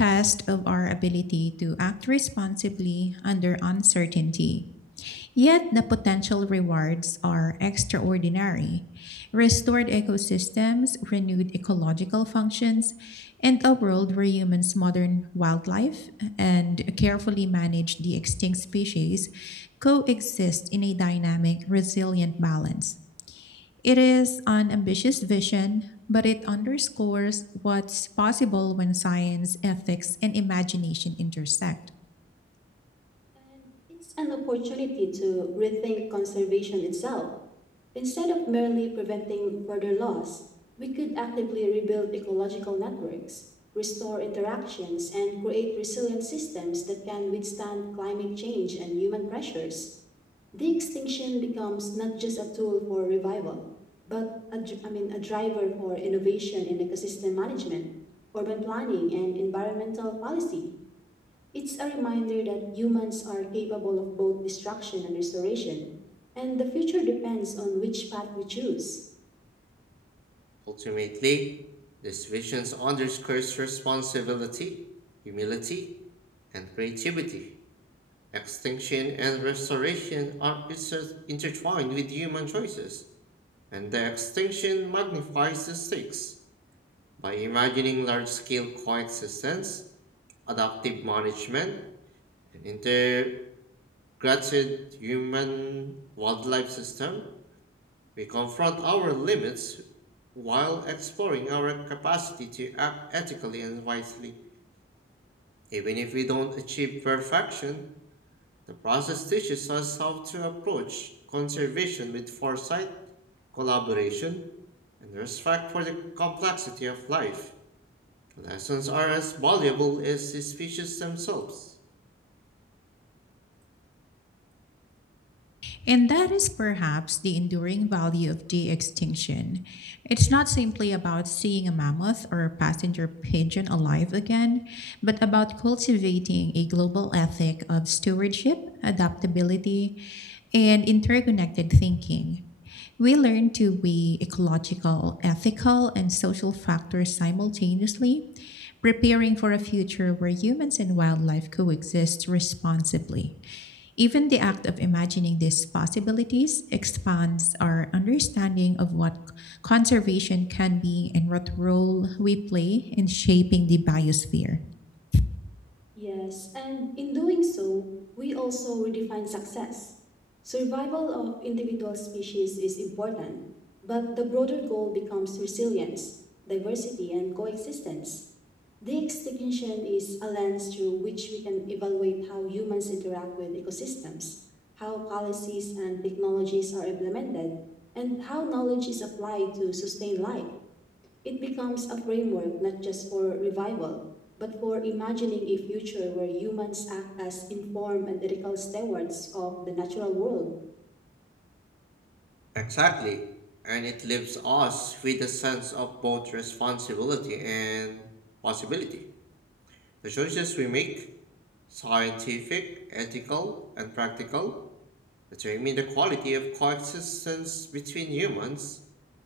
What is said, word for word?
test of our ability to act responsibly under uncertainty. Yet the potential rewards are extraordinary: restored ecosystems, renewed ecological functions, and a world where humans modern wildlife and carefully manage the extinct species coexist in a dynamic, resilient balance. It is an ambitious vision, but it underscores what's possible when science, ethics, and imagination intersect. And it's an opportunity to rethink conservation itself. Instead of merely preventing further loss, we could actively rebuild ecological networks, restore interactions, and create resilient systems that can withstand climate change and human pressures. The extinction becomes not just a tool for revival, but a, dr- I mean, a driver for innovation in ecosystem management, urban planning, and environmental policy. It's a reminder that humans are capable of both destruction and restoration, and the future depends on which path we choose. Ultimately, this vision underscores responsibility, humility, and creativity. Extinction and restoration are inter- intertwined with human choices, and the extinction magnifies the stakes. By imagining large scale coexistence, adaptive management, and integrated human wildlife system, we confront our limits while exploring our capacity to act ethically and wisely. Even if we don't achieve perfection, the process teaches us how to approach conservation with foresight, collaboration, and respect for the complexity of life. The lessons are as valuable as the species themselves. And that is perhaps the enduring value of de extinction. It's not simply about seeing a mammoth or a passenger pigeon alive again, but about cultivating a global ethic of stewardship, adaptability, and interconnected thinking. We learn to weigh ecological, ethical, and social factors simultaneously, preparing for a future where humans and wildlife coexist responsibly. Even the act of imagining these possibilities expands our understanding of what conservation can be and what role we play in shaping the biosphere. Yes, and in doing so, we also redefine success. Survival of individual species is important, but the broader goal becomes resilience, diversity, and coexistence. The extinction is a lens through which we can evaluate how humans interact with ecosystems, how policies and technologies are implemented, and how knowledge is applied to sustain life. It becomes a framework not just for revival, but for imagining a future where humans act as informed and ethical stewards of the natural world. Exactly, and it leaves us with a sense of both responsibility and possibility. The choices we make, scientific, ethical, and practical, determine the quality of coexistence between humans,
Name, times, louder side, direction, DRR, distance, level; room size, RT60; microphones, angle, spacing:
voice 1, 0.0-4.6 5.0-22.9 23.3-31.7 125.6-138.6 138.8-142.4 142.7-159.1 159.4-164.6 165.1-165.2, left 3 dB, 65° left, 15 dB, 0.9 m, -24 dB
voice 2, 33.3-33.7 34.2-37.3 37.9-40.4 40.8-43.4 43.7-49.9 50.5-53.7 54.1-54.3 54.5-57.9 58.3-60.7 61.5-65.9 66.4-69.0 166.0-167.9 168.2-169.9 170.4-173.4 173.8-176.1 176.5-178.2 178.8-184.3 184.8-187.6 187.9-190.4 191.2-194.0 194.4-200.5, equal, ahead, 1 dB, 6.6 m, -30 dB
voice 3, 70.8-71.5 72.0-74.7 75.3-75.8 76.5-77.5 78.3-83.0 83.7-86.3 87.2-89.8 90.5-91.8 92.5-93.4 94.2-97.2 98.2-99.8 100.4-104.3 105.7-107.8 108.7-112.9 113.5-114.4 115.0-117.5 118.4-121.7 202.5-203.2 203.6-208.1 208.4-209.0 210.0-210.9 211.7-214.5 215.4-218.8, right 3 dB, 55° right, 7 dB, 2.1 m, -29 dB
27.5 x 16.0 x 6.0 m, 0.78 s
head